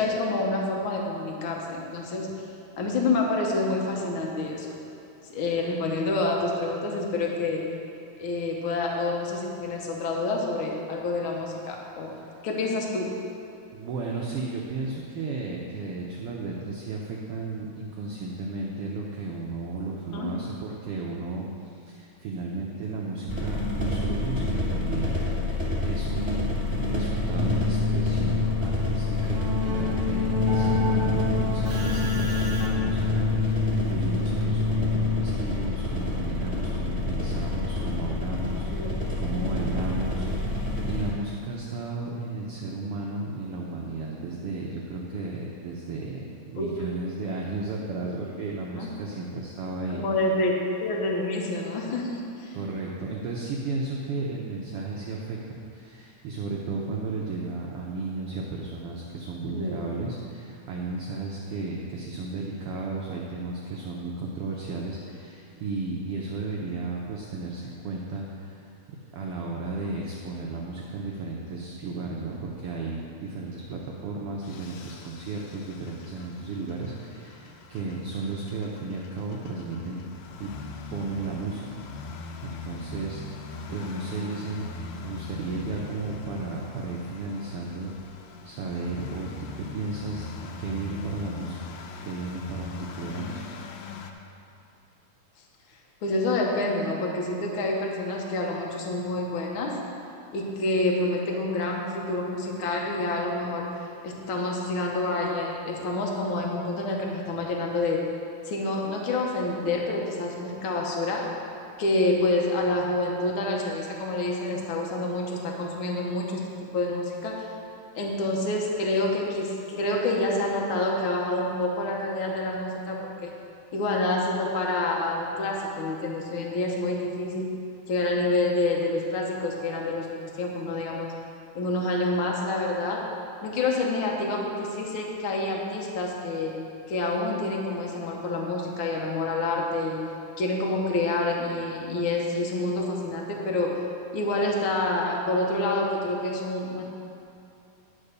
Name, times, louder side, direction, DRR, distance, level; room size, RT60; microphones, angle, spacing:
voice 1, 0.0-2.3 2.8-4.8 5.2-7.6 8.2-12.1 12.4-13.1 20.1-20.3 38.7-38.9 46.6-46.7 48.8-48.9 49.9-52.6 59.5-59.8 96.0-99.8 100.3-103.7 104.0-108.0 108.4-111.2 111.8-116.4 116.7-117.5 117.9-123.3 123.7-127.5 127.9-131.1 131.5-133.0 133.4-136.5 136.9-140.0 140.4-143.7 144.1-146.8, left 2 dB, 65° left, -1 dB, 1.3 m, -27 dB
voice 2, 13.7-50.0 52.5-68.6 69.1-80.0 80.4-80.5 80.9-81.8 82.4-83.2 83.7-84.7 85.0-91.8 92.0-93.4, right 3 dB, 85° right, -2 dB, 1.2 m, -34 dB
sound 1, 23.3-41.1, left 2 dB, 5° right, 1.4 m, -29 dB
Keyboard (musical), 27.2-35.6, left 4 dB, 55° right, 1.8 m, -27 dB
sound 2, 74.4-94.1, left 4 dB, 80° left, 2.0 m, -42 dB
9.9 x 4.5 x 6.6 m, 2.7 s
omnidirectional pair, 3.5 m